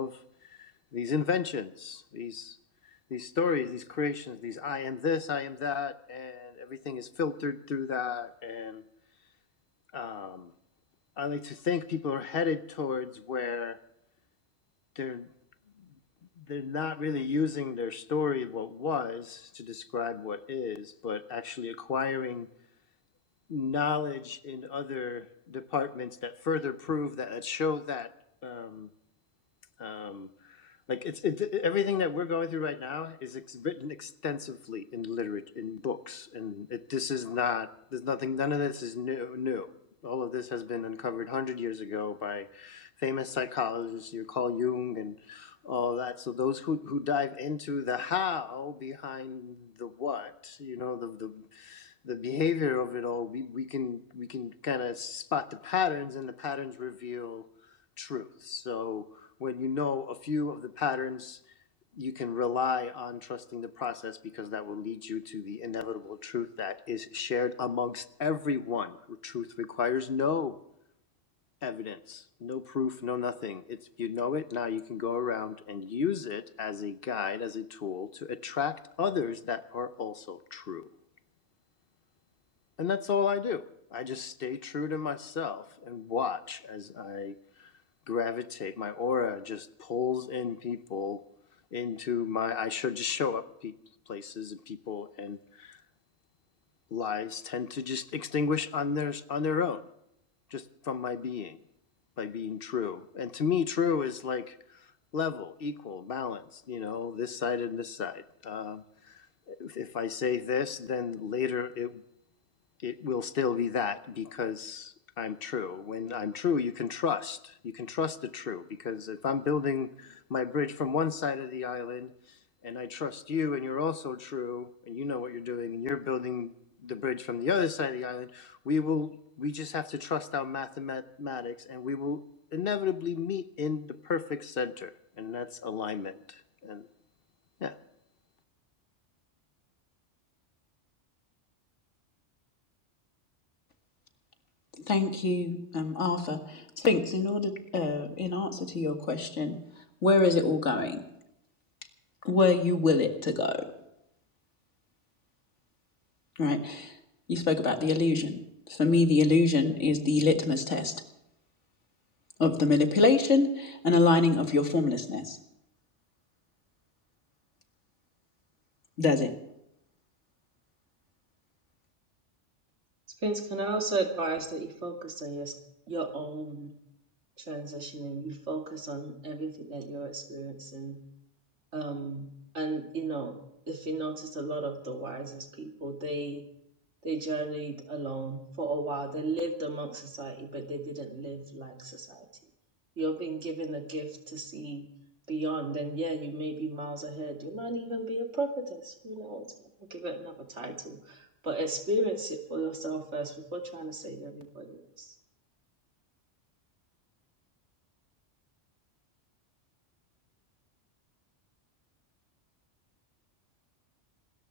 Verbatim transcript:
of these inventions, these these stories, these creations, these I am this, I am that, and everything is filtered through that. And um, I like to think people are headed towards where they're they're not really using their story of what was to describe what is, but actually acquiring knowledge in other departments that further prove that, that show that um, um, like it's it, everything that we're going through right now is ex written extensively in literature, in books, and it, this is not, there's nothing, none of this is new, new. All of this has been uncovered one hundred years ago by famous psychologists, you call Jung and all that. So those who, who dive into the how behind the what, you know, the, the the behavior of it all, we, we can we can kind of spot the patterns, and the patterns reveal truth. So when you know a few of the patterns, you can rely on trusting the process, because that will lead you to the inevitable truth that is shared amongst everyone. Truth requires no evidence, no proof, no nothing. It's, you know it, now you can go around and use it as a guide, as a tool to attract others that are also true. And that's all I do. I just stay true to myself and watch as I gravitate. My aura just pulls in people into my, I should just show up places and people, and lives tend to just extinguish on their, on their own, just from my being, by being true. And to me, true is like level, equal, balanced, you know, this side and this side. Uh, if, if I say this, then later it it will still be that, because I'm true. When I'm true, you can trust. You can trust the true, because if I'm building my bridge from one side of the island, and I trust you, and you're also true, and you know what you're doing, and you're building the bridge from the other side of the island, we will, we just have to trust our mathematics, and we will inevitably meet in the perfect center, and that's alignment. And yeah. Thank you, um, Arthur. Sphinx, in order, uh, in answer to your question, where is it all going? Where you will it to go? Right. You spoke about the illusion. For me, the illusion is the litmus test of the manipulation and aligning of your formlessness. That's it. Sphinx, can I also advise that you focus on your, your own transitioning, you focus on everything that you're experiencing. Um, and, you know, if you notice, a lot of the wisest people, they they journeyed alone for a while. They lived amongst society, but they didn't live like society. You're being given a gift to see beyond, and yeah, you may be miles ahead. You might even be a prophetess, who knows? I'll give it another title. But experience it for yourself first before trying to save everybody else.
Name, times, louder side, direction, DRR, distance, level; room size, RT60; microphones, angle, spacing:
voice 1, 0.0-2.6 3.1-8.8 9.9-10.5 11.2-13.8 15.0-15.3 15.8-15.9 16.4-22.5 23.5-28.1 28.4-28.9 29.8-39.7 40.0-57.5 58.0-61.4 61.9-70.6 71.6-80.9 82.8-83.6 83.9-87.7 88.1-91.2 91.7-93.7 94.1-95.8 96.9-99.9 100.5-101.6 102.2-104.9 105.1-112.0 112.8-122.4 122.6-126.5 126.8-132.2 132.5-136.9 137.6-137.8, left 6 dB, 55° left, 13 dB, 0.9 m, -33 dB
voice 2, 144.8-149.6 150.0-151.0 152.2-153.7 156.4-156.9 157.3-158.4 158.7-160.9 162.4-165.4 169.0-169.3, left 3 dB, 90° left, 6 dB, 2.1 m, -25 dB
voice 3, 173.2-175.6 175.9-176.8 177.4-181.0 181.7-182.3 182.5-183.4 183.7-186.4 187.0-192.3 193.0-194.9 195.3-199.5 199.9-205.2, right 2 dB, 80° right, 3 dB, 2.7 m, -34 dB
27.0 x 14.0 x 3.5 m, 0.80 s
omnidirectional pair, 1.2 m